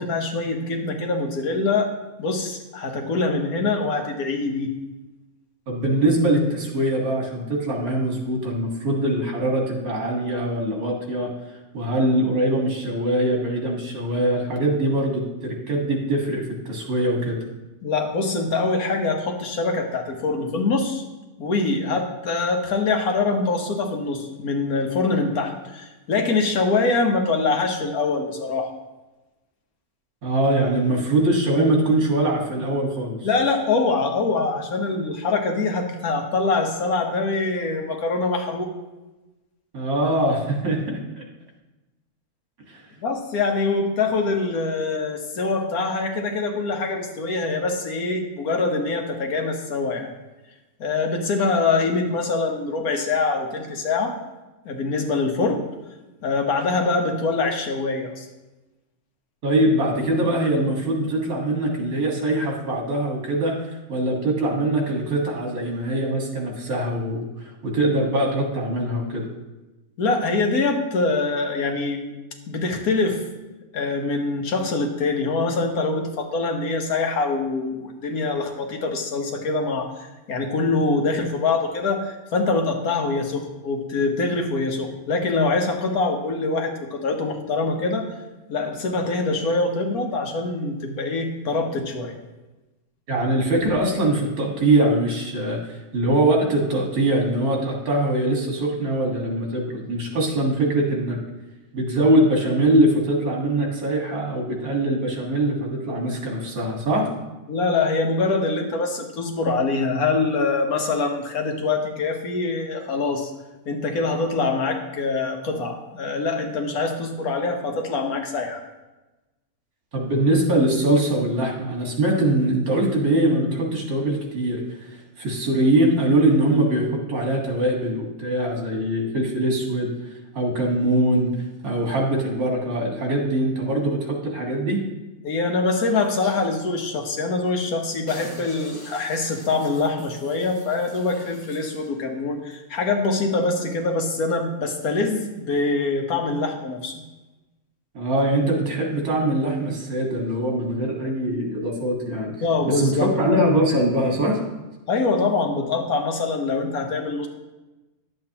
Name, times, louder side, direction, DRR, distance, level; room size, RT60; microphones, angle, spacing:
voice 1, 0.0-1.9 2.2-4.7 17.8-21.0 21.4-28.7 33.2-38.7 43.0-50.1 50.8-54.1 54.6-55.6 56.2-58.2 70.0-72.1 72.5-73.2 73.7-88.1 88.5-92.1 107.5-113.3 113.7-118.6 135.2-146.9 152.4-153.1 154.9-157.3, left 3 dB, 85° left, 3 dB, 1.6 m, -24 dB
voice 2, 5.7-11.3 11.7-17.4 30.2-33.2 39.7-41.2 42.7-42.8 59.4-63.6 63.9-67.3 67.6-69.3 93.1-101.2 101.7-107.1 119.9-124.6 125.2-129.9 130.3-131.3 131.6-134.8 147.9-152.3 152.6-154.4, right 1 dB, 80° right, 0 dB, 2.2 m, -22 dB
sound 1, 135.7-136.6 137.0-137.1 137.5-137.7 138.1-141.9 142.5-142.6, left 1 dB, 25° left, 1.3 m, -45 dB
11.0 x 7.8 x 2.9 m, 1.1 s
omnidirectional pair, 1.5 m